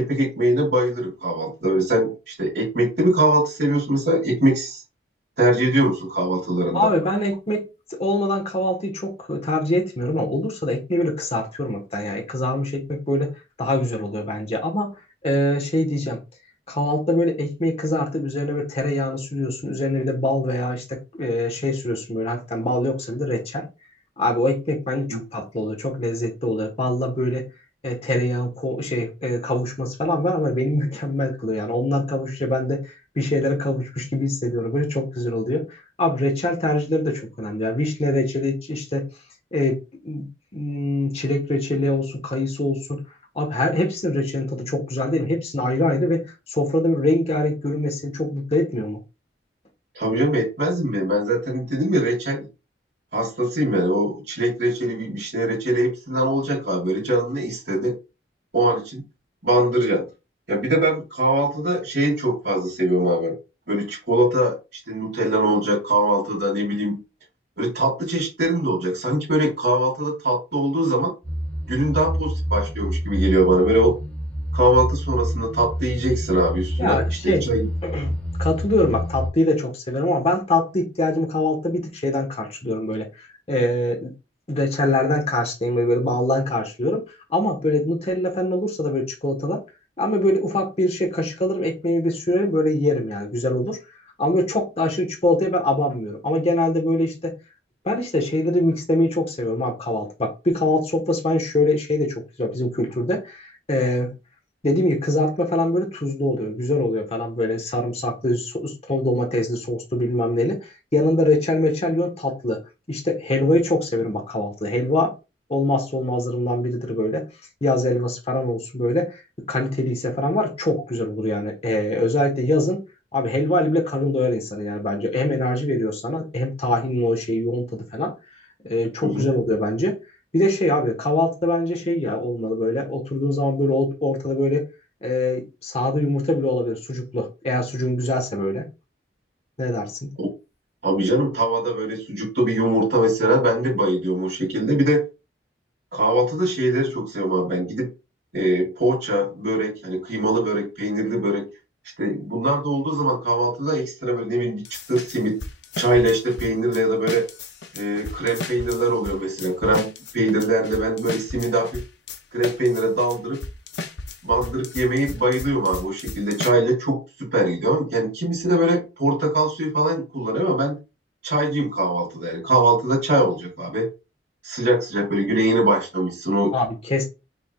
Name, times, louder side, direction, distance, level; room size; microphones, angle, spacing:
voice 1, 0.0-4.8 5.4-6.9 25.1-25.2 49.9-52.5 53.1-57.9 58.5-59.0 59.4-60.0 60.5-63.3 63.7-64.6 64.9-67.0 67.6-71.1 71.7-74.0 74.5-77.7 129.0-129.3 140.8-145.0 145.9-147.9 148.3-151.5 152.0-155.4 155.8-157.3 157.7-161.8 162.3-163.4 164.2-170.8 171.2-173.9 174.4-176.5, right 1 dB, 70° right, 3.0 m, -22 dB
voice 2, 6.7-13.3 13.6-14.9 15.2-16.2 16.7-23.7 24.2-27.5 27.8-39.1 39.5-40.3 40.5-43.0 43.3-49.0 76.8-77.4 77.8-78.1 78.4-83.1 83.5-84.1 84.5-87.0 87.3-89.6 90.0-93.8 94.2-97.4 97.8-104.1 104.6-112.6 112.9-115.1 115.5-117.3 117.6-119.2 119.5-122.8 123.1-128.1 128.6-130.0 130.3-134.6 135.0-138.7 139.6-140.1 176.5-177.0, left 1 dB, 35° left, 1.4 m, -23 dB
sound 1, 71.2-79.3, equal, 10° left, 2.1 m, -27 dB
sound 2, 154.6-156.8 157.1-166.5, left 3 dB, 80° left, 0.7 m, -34 dB
5.6 x 3.8 x 2.4 m
head